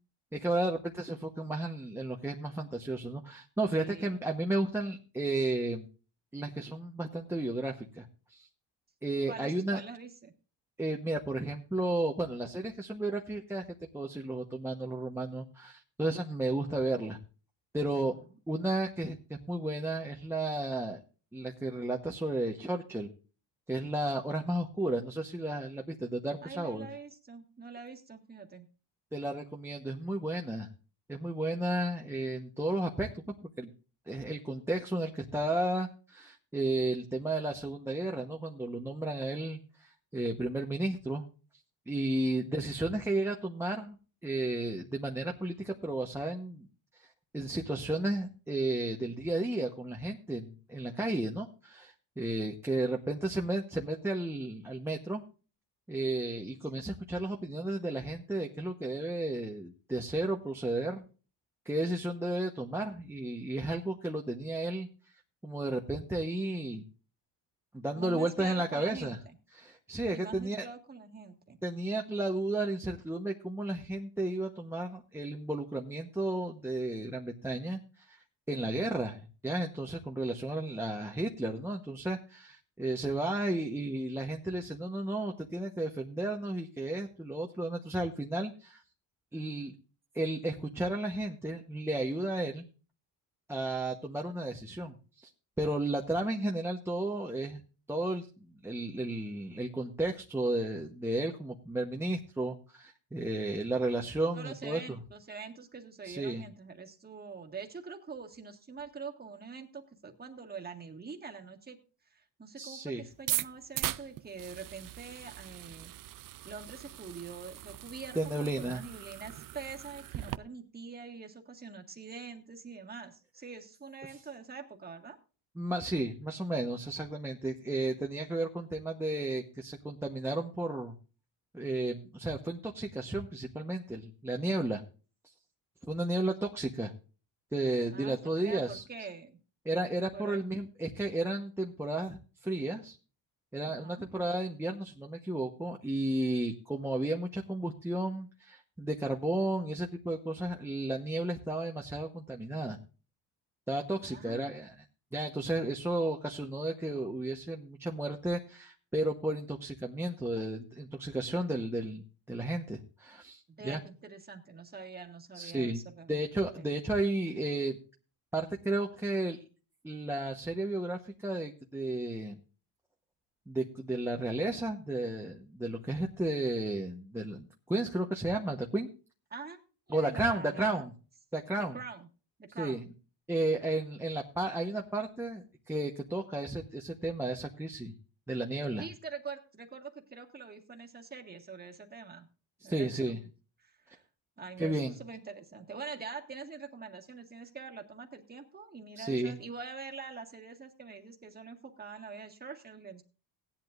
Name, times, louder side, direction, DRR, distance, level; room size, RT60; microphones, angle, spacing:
voice 1, 0.3-5.9 6.3-8.5 9.0-9.8 10.8-13.6 13.9-17.2 17.7-18.1 18.5-21.0 21.3-23.1 23.7-26.9 29.1-30.7 31.1-33.7 34.1-41.2 41.9-46.7 47.3-55.2 55.9-61.0 61.6-64.9 65.4-66.8 67.7-69.2 69.6-70.6 71.6-77.8 78.1-88.8 89.3-89.7 90.1-92.7 93.5-95.3 95.6-97.6 97.9-98.3 98.6-104.8 106.0-106.4 112.6-113.0 118.1-118.8 125.6-130.9 131.5-134.8 135.8-136.9 137.5-138.8 139.6-142.2 142.4-143.0 143.5-152.8 153.7-154.7 155.1-162.0 162.3-163.8 165.3-165.8 166.1-167.8 168.3-169.4 169.8-172.4 173.5-178.9 179.9-180.9 181.3-181.8 182.6-182.9 183.3-187.9 188.3-188.9 192.7-193.2 194.6-195.0 199.0-199.3, right 2 dB, 5° right, 0 dB, 1.0 m, -33 dB
voice 2, 3.8-4.2 9.3-10.3 26.4-28.7 67.9-69.1 70.1-71.6 104.3-111.8 112.1-115.9 116.4-125.2 137.9-139.4 140.1-140.5 143.7-144.1 154.1-154.5 163.5-166.2 166.5-166.7 179.3-179.6 179.9-180.9 181.6-182.1 182.4-182.8 188.8-192.3 192.6-193.2 193.6-194.0 194.4-203.0, right 5 dB, 20° right, 3 dB, 1.8 m, -45 dB
sound 1, 113.1-120.4, right 15 dB, 50° right, 0.5 m, -39 dB
17.5 x 11.0 x 2.5 m, 0.34 s
cardioid pair, 155°, 44 cm